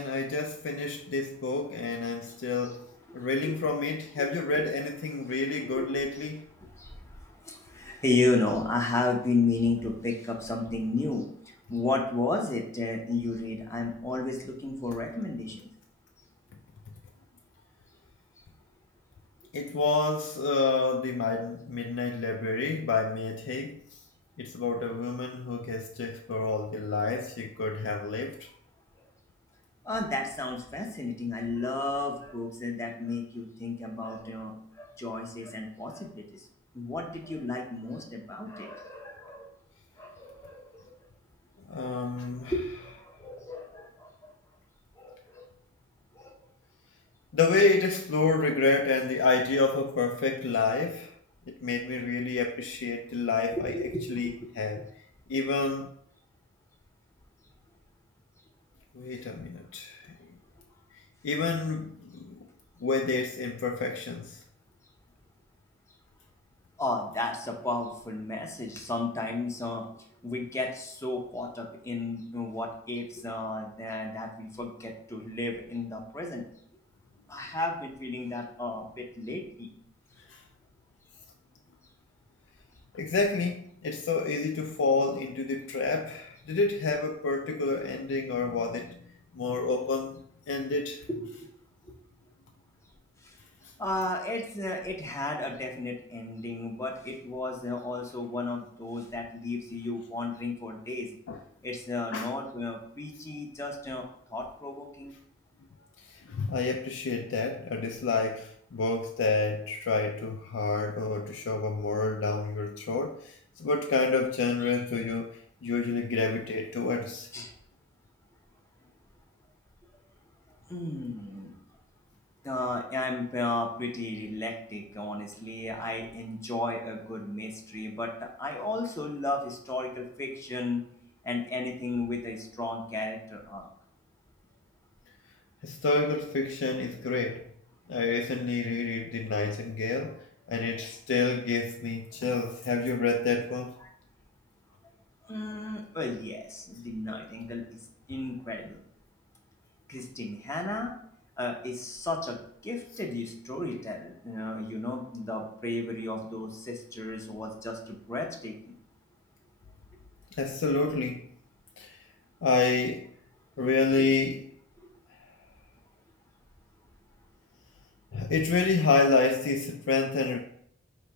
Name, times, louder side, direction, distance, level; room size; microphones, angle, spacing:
voice 1, 0.0-2.8 3.1-6.4 19.5-23.8 24.4-28.5 41.7-42.5 47.3-51.1 51.5-53.7 54.1-54.8 55.3-55.9 59.0-60.1 61.2-62.4 62.8-64.4 80.3-80.4 82.9-89.0 89.3-90.2 90.5-91.0 101.3-101.4 102.1-102.3 106.1-117.3 135.6-137.4 137.9-143.7 160.4-161.3 161.8-162.0 162.4-163.1 163.6-164.4 168.1-170.4, left 4 dB, 75° left, 0.4 m, -28 dB
voice 2, 2.3-2.7 4.2-4.3 5.3-5.4 5.7-5.9 6.6-15.7 29.8-36.5 36.7-39.5 40.0-40.7 41.7-44.3 45.0-45.4 46.1-46.3 53.5-54.5 66.8-69.9 70.2-76.5 77.3-79.7 91.1-91.4 93.8-101.2 101.6-105.1 114.6-114.7 117.3-117.5 120.7-121.5 122.4-130.8 131.2-133.7 145.2-147.7 148.1-148.8 149.9-150.9 151.4-158.8 163.6-163.7, left 2 dB, 15° left, 0.7 m, -33 dB
5.2 x 2.9 x 3.4 m
head